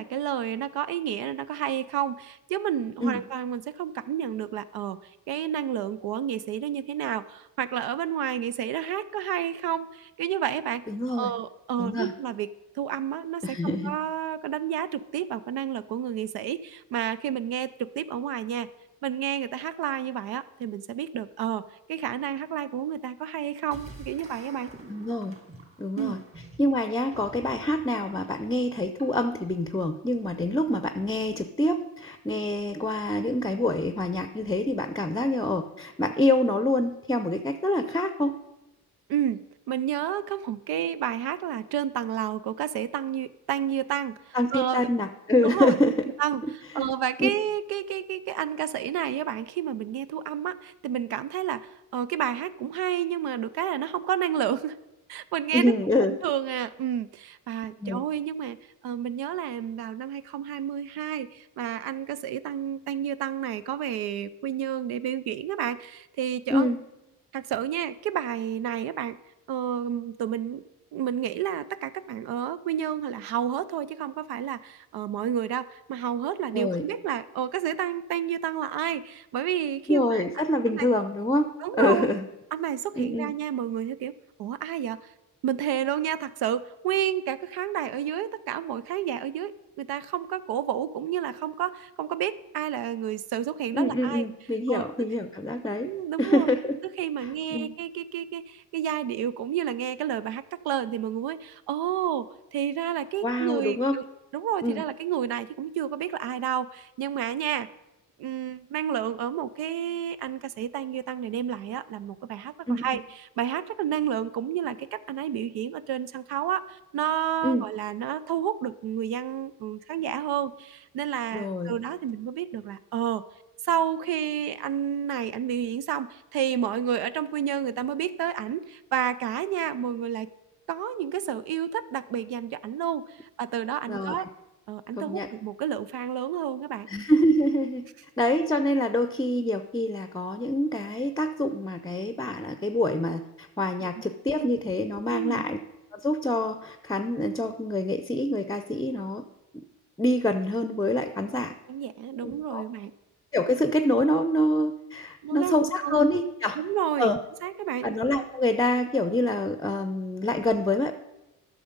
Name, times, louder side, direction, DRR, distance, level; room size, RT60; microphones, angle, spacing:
voice 1, 0.0-10.9 11.2-12.5 12.7-18.7 19.0-24.7 26.0-26.2 39.1-39.4 39.7-44.9 45.4-45.8 46.2-54.8 55.1-55.7 56.0-58.6 58.8-66.7 67.3-69.2 69.5-70.6 70.9-80.2 80.7-80.9 81.6-82.1 82.5-85.1 85.4-94.3 94.7-94.8 95.8-96.5 97.0-104.0 104.3-107.7 108.2-113.0 113.4-123.2 123.6-130.3 130.7-134.3 134.7-136.9 143.8-143.9 144.4-144.5 145.1-145.4 151.7-152.9 155.2-156.0 156.6-157.1 157.4-158.0, right 10 dB, 70° right, 14 dB, 0.5 m, -30 dB
voice 2, 10.9-11.3 11.8-12.1 13.4-13.9 24.9-25.4 25.8-26.2 26.6-38.4 44.3-46.0 46.8-46.9 47.2-47.3 55.5-56.1 57.8-58.0 66.5-66.8 76.5-76.8 79.9-81.5 81.8-82.2 83.0-83.3 93.7-95.9 96.2-96.8 97.2-97.7 103.2-104.0 104.6-104.8 112.7-112.9 117.4-117.6 121.3-121.7 133.9-134.2 135.0-135.3 136.9-137.9 138.2-145.6 145.9-149.2 150.0-151.5 152.2-152.6 153.3-156.6 157.0-157.2 157.8-160.9, left 1 dB, 10° left, 9 dB, 0.6 m, -26 dB
sound 1, 23.7-29.5, right 2 dB, 35° right, 2.8 m, -48 dB
9.9 x 6.1 x 5.2 m, 0.97 s
supercardioid pair, 50°, 40 cm